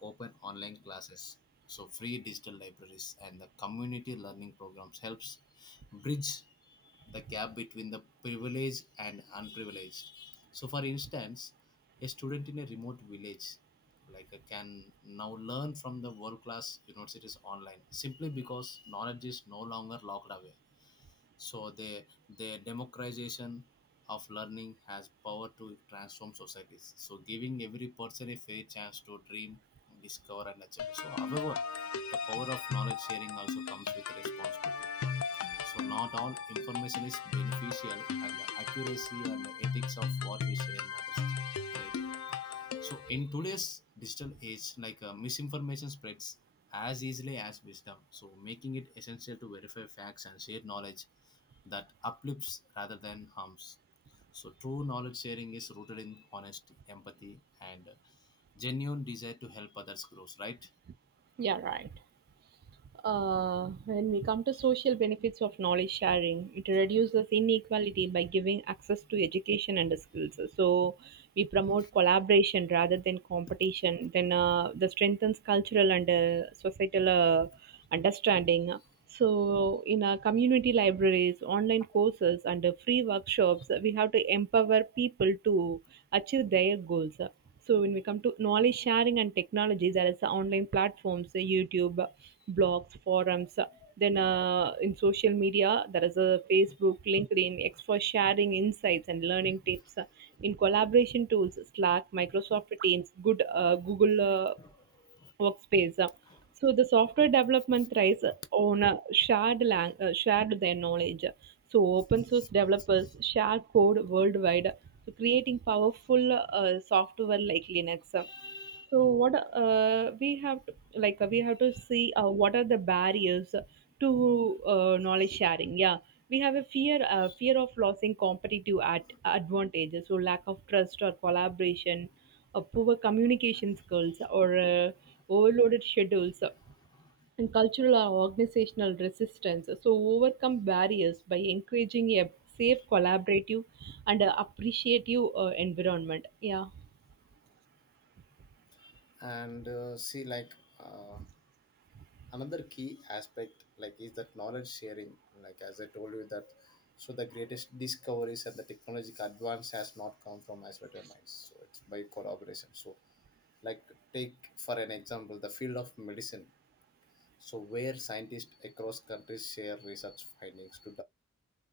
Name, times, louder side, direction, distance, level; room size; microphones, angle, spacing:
voice 1, 0.0-1.4 1.7-11.5 12.0-13.6 14.0-20.5 20.8-21.0 21.4-23.7 24.1-29.6 29.9-34.9 35.3-41.2 41.7-46.4 46.7-51.1 51.6-53.8 54.3-58.1 58.5-60.7 64.5-64.6 93.7-93.9 96.7-96.8 102.1-102.3 104.6-104.7 105.0-105.3 118.2-118.9 121.6-121.8 127.2-127.3 129.1-129.2 134.2-134.3 136.9-137.3 148.7-151.2 152.3-162.9 163.6-166.5 167.4-171.0, left 3 dB, 20° left, 0.4 m, -42 dB
sound 1, 30.8-43.1, left 6 dB, 85° left, 0.4 m, -37 dB
voice 2, 61.4-61.9 63.0-77.5 77.9-78.8 79.1-85.8 86.1-87.3 87.7-92.1 92.5-93.7 94.0-100.1 100.4-104.6 105.4-106.1 106.6-111.3 111.7-114.8 115.2-118.3 118.9-120.6 120.9-123.6 124.0-126.0 126.3-132.1 132.5-134.9 135.3-136.5 137.4-142.3 142.6-146.7, right 7 dB, 50° right, 0.3 m, -28 dB
3.6 x 2.1 x 2.4 m
head